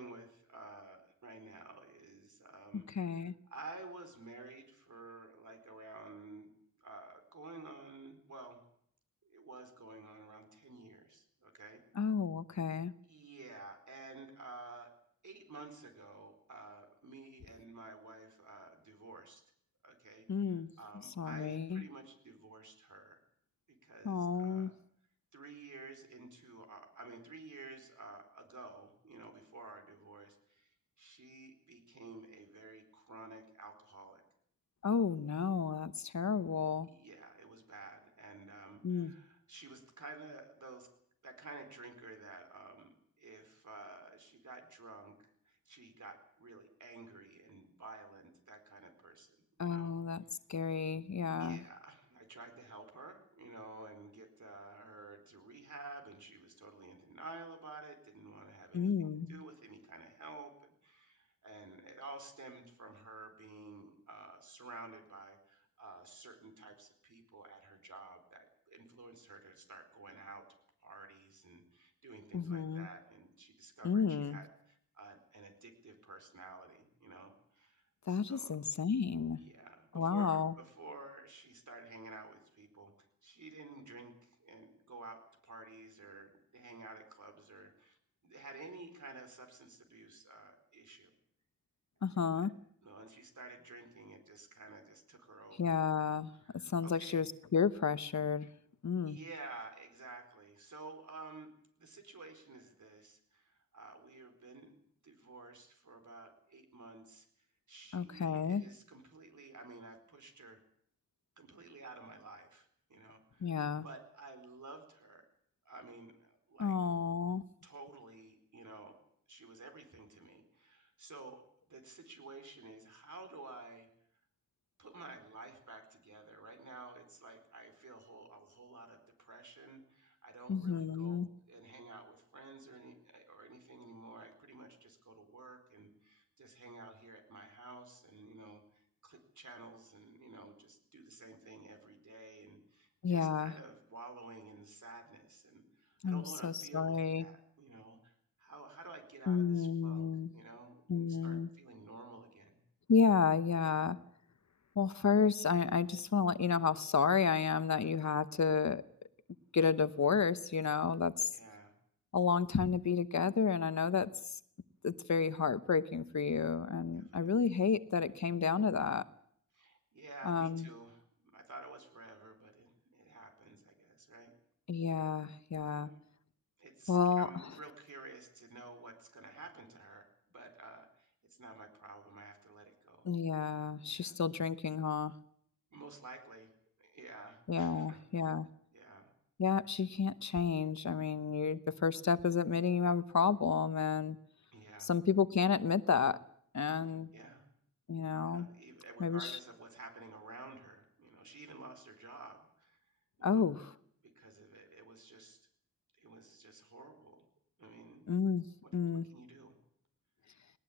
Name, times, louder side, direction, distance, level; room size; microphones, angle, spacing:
voice 1, 0.0-2.9 3.1-6.5 6.8-8.6 9.2-11.8 13.0-14.9 15.2-19.4 19.8-23.2 23.8-24.8 25.3-30.7 31.0-34.2 36.8-40.9 41.2-49.9 51.3-70.5 70.8-78.6 79.4-82.9 83.2-91.1 92.1-92.5 92.8-95.7 96.3-97.3 99.0-101.5 101.8-104.8 105.0-110.6 111.4-115.3 115.6-116.8 117.6-119.0 119.3-123.9 124.8-150.1 150.3-152.6 161.2-161.7 166.9-167.3 169.5-174.3 175.6-176.0 176.6-183.1 183.8-184.2 185.7-186.5 186.8-188.3 188.7-189.1 194.5-194.9 196.7-196.8 197.1-197.5 198.2-202.8 203.2-203.5 204.2-205.4 206.0-207.2 207.6-208.0 208.6-208.8 209.1-209.6, right 3 dB, 70° right, 4.5 m, -52 dB
voice 2, 2.7-3.3 12.0-12.9 20.3-20.7 21.2-21.8 24.0-24.7 34.8-36.9 38.8-39.1 49.6-50.2 50.5-51.6 58.7-59.4 72.3-72.9 73.8-74.4 78.1-79.4 79.9-80.5 92.0-92.5 95.6-96.3 96.7-97.3 97.5-98.5 98.8-99.2 107.9-108.6 113.4-113.8 116.6-117.4 130.5-131.3 143.0-143.5 146.0-147.2 149.3-150.3 150.9-151.5 152.9-154.0 154.8-158.8 159.5-161.1 162.1-164.1 164.8-169.0 170.2-170.7 174.7-175.9 176.9-177.3 183.0-185.1 187.5-188.5 189.4-194.2 194.8-196.2 196.5-197.1 197.9-198.5 199.0-199.3 203.2-203.6 208.1-208.5 208.7-209.1, left 6 dB, 65° left, 0.9 m, -31 dB
19.5 x 19.0 x 8.7 m
wide cardioid pair, 75°, 31 cm